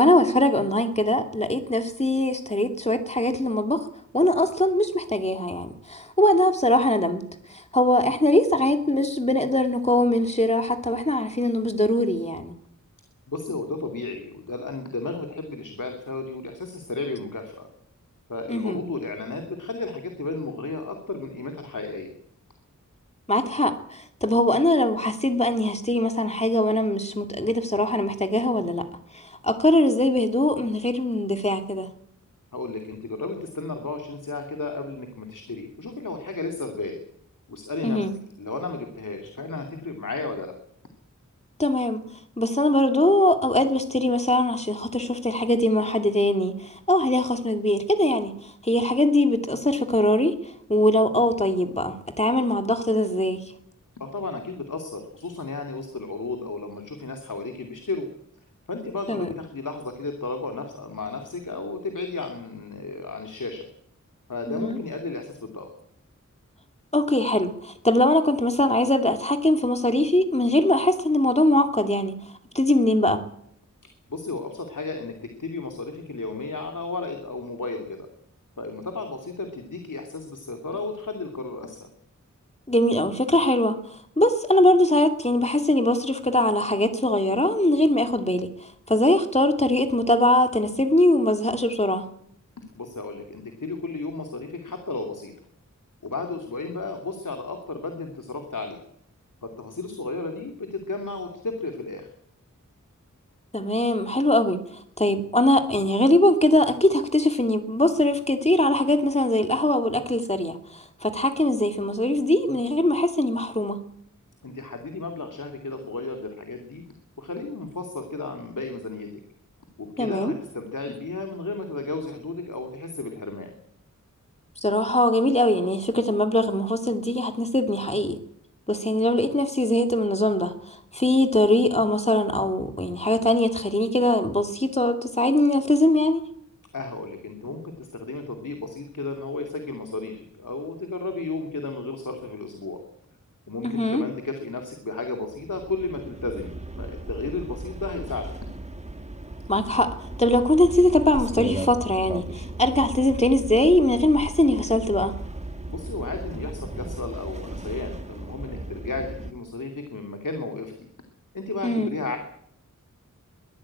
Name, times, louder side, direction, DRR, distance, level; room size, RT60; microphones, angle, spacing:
voice 1, 0.0-3.8 4.1-7.2 7.5-12.5 18.5-18.8 23.3-28.8 29.1-31.9 37.8-38.1 41.6-42.0 42.4-48.3 48.6-50.3 50.7-53.4 59.1-59.3 64.5-64.8 66.9-72.2 72.5-73.2 82.7-83.8 84.2-88.5 88.9-92.1 103.5-104.6 105.0-113.8 120.0-120.3 124.6-128.2 128.7-136.2 143.6-144.0 149.5-149.9 150.2-155.1 161.6-161.9, left 1 dB, 20° left, 7 dB, 2.5 m, -22 dB
voice 2, 13.3-17.7 18.3-22.1 32.5-37.0 37.5-38.0 38.4-40.5 53.9-58.1 58.7-63.7 64.3-65.7 74.1-78.1 78.6-81.9 92.7-95.3 96.0-98.8 99.4-102.1 114.4-116.8 117.2-119.2 119.8-123.5 136.7-142.8 143.5-148.3 155.7-160.9 161.3-162.2, left 3 dB, 75° left, 4 dB, 2.7 m, -33 dB
sound 1, 145.2-159.3, right 2 dB, 20° right, 1.8 m, -36 dB
22.5 x 15.0 x 8.7 m, 0.71 s
wide cardioid pair, 70°, 31 cm